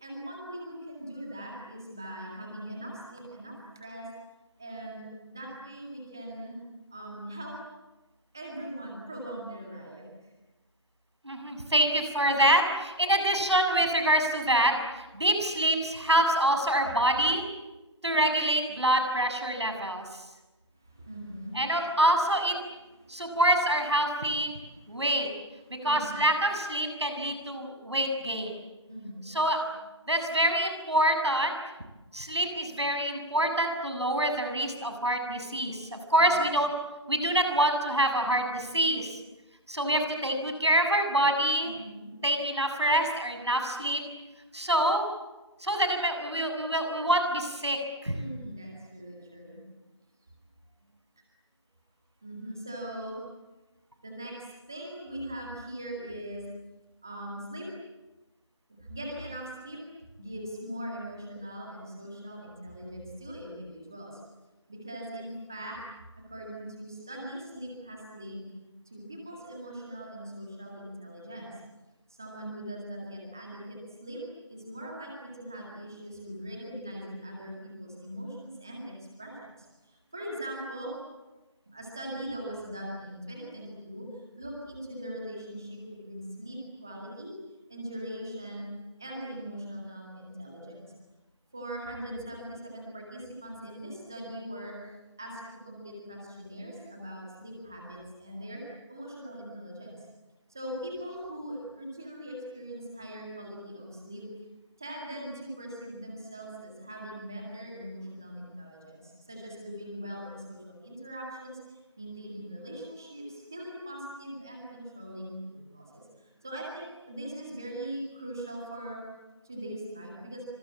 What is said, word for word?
And one thing we can do that is by having enough sleep, enough rest, and that way we can um, help everyone prolong their life. Mhm. Thank you for that. In addition, with regards to that, deep sleeps helps also our body to regulate blood pressure levels. And al- also it supports our healthy weight because lack of sleep can lead to weight gain. So that's very important. Sleep is very important to lower the risk of heart disease. Of course, we don't we do not want to have a heart disease. So we have to take good care of our body, take enough rest or enough sleep. So so that we, may- we, will- we, will, we won't be sick. Mm, that's true, true. Mhm. So the next thing we have here is um, sleep. Getting enough sleep gives more emotional and social intelligence to individuals because, in fact, according to studies, sleep has linked to people's emotional and social intelligence. Someone who does not get adequate sleep is more likely to have issues with recognizing other people's emotions and expressions. For example, a study that was done in twenty twenty-two looked into the relationship between sleep quality and duration and the emotional intelligence. four hundred seventy-seven participants in this study were asked to complete questionnaires about sleep habits and their emotional intelligence. So, people who routinely experience higher quality of sleep tended to perceive themselves as having better emotional intelligence, such as doing well in social interactions, maintaining relationships, feeling positive, and controlling impulses. So I think this is very crucial for today's time because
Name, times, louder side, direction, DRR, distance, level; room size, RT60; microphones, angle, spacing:
voice 1, 0.0-4.1 4.6-6.6 6.9-7.6 8.3-10.0 21.1-21.6 25.8-26.3 28.9-29.4 29.6-29.7 36.1-36.5 41.6-42.1 48.1-49.6 52.2-53.2 54.0-54.4 54.7-56.4 57.0-57.7 58.8-59.8 60.2-64.2 64.7-65.8 66.3-68.4 68.9-71.5 72.2-74.2 74.5-79.5 80.1-81.0 81.7-84.1 84.4-87.4 87.7-88.7 89.0-90.9 91.5-94.8 95.2-98.6 98.9-99.9 100.5-104.3 104.8-111.6 112.0-116.0 116.4-119.0 119.5-120.4, right 1 dB, 5° right, -2 dB, 2.0 m, -40 dB
voice 2, 11.2-17.4 18.0-20.2 21.5-22.5 23.1-24.5 24.9-25.3 25.8-28.5 29.3-29.6 30.1-31.6 32.1-36.8 37.1-39.2 39.7-41.7 42.2-44.0 44.5-45.1 45.6-48.2, right 1 dB, 65° right, 5 dB, 7.2 m, -26 dB
26.5 x 25.5 x 8.6 m, 1.1 s
figure-of-eight pair, 175°, 16 cm